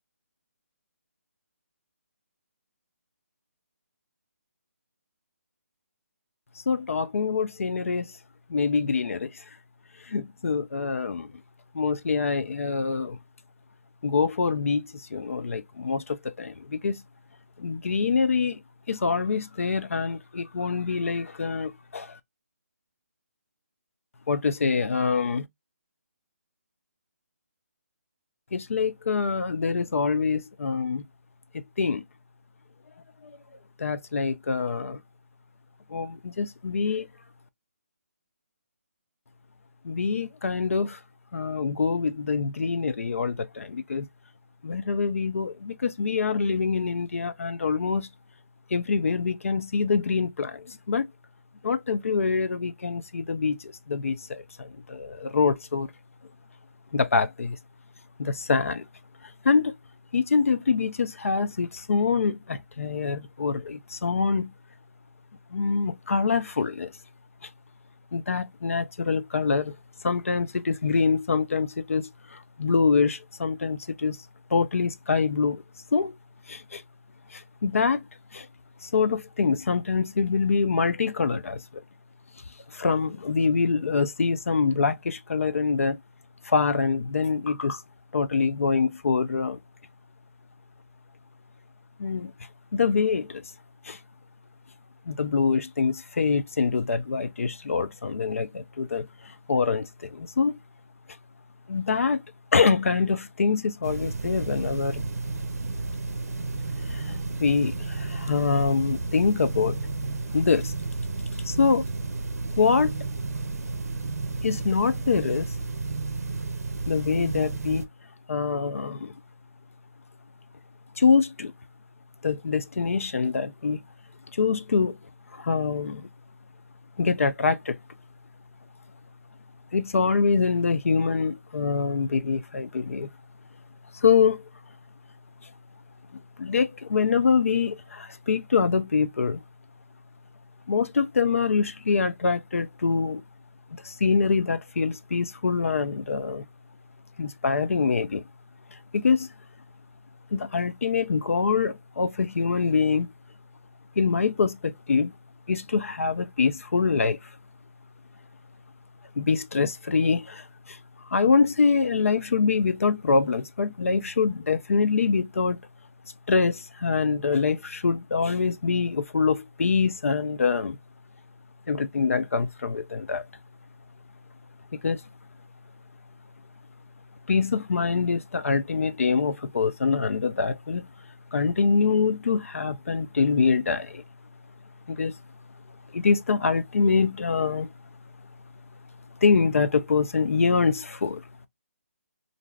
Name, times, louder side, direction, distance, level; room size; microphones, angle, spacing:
voice 1, 6.7-8.1 8.5-9.3 10.1-11.3 11.7-13.2 14.0-17.0 17.6-18.6 18.9-22.1 24.3-25.5 28.5-31.0 31.8-32.0 33.8-35.0 35.9-37.1 39.8-41.0 41.3-44.1 44.6-48.1 48.7-51.1 51.6-53.6 53.9-55.9 56.9-57.6 58.2-58.8 59.4-59.7 60.1-64.5 65.5-66.9 68.1-69.7 70.0-74.2 74.5-75.6 75.9-76.1 76.5-76.8 77.3-78.0 78.3-78.5 78.8-81.8 82.7-86.0 86.5-87.8 88.1-89.6 92.0-92.3 92.7-93.4 93.9-94.0 95.1-99.1 99.5-100.6 101.7-102.2 102.5-105.0 106.9-109.8 110.3-110.7 111.5-111.8 112.6-113.0 114.4-115.5 116.9-117.9 118.3-119.1 121.0-121.5 122.2-123.8 124.4-125.0 125.3-126.1 127.0-127.8 129.7-133.1 134.0-134.4 136.4-139.4 140.7-143.2 143.8-146.4 147.2-148.2 148.9-149.3 150.3-153.1 154.0-155.1 155.5-157.2 159.2-160.8 161.1-165.6 166.3-170.8 171.7-173.2 174.7-175.0 177.3-180.8 181.3-184.0 184.9-185.1 185.9-187.7 189.2-191.2, left 5 dB, 65° left, 0.4 m, -25 dB
sound 1, 103.8-117.8, right 3 dB, 85° right, 0.5 m, -32 dB
2.5 x 2.2 x 3.1 m
hypercardioid pair, 175°, 8 cm